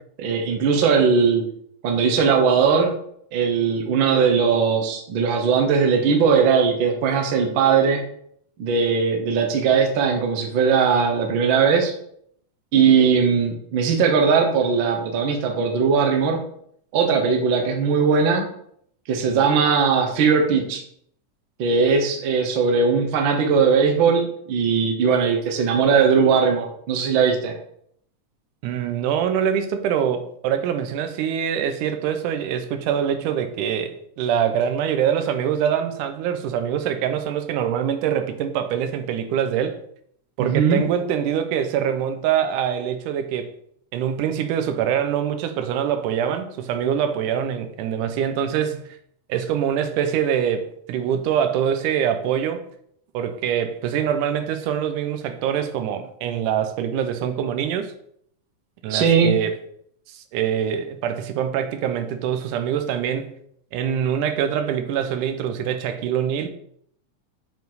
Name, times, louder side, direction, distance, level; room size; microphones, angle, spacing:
voice 1, 0.2-1.4 1.8-2.9 3.3-8.0 8.6-11.9 12.7-16.4 16.9-18.5 19.1-20.8 21.6-27.5 40.4-40.8 58.9-59.3, right 6 dB, 60° right, 1.3 m, -19 dB
voice 2, 28.6-39.8 40.4-43.5 43.9-48.8 49.3-52.6 53.1-57.9 58.8-59.6 60.1-63.3 63.7-66.5, right 9 dB, 90° right, 2.2 m, -24 dB
7.2 x 4.6 x 3.9 m
omnidirectional pair, 3.6 m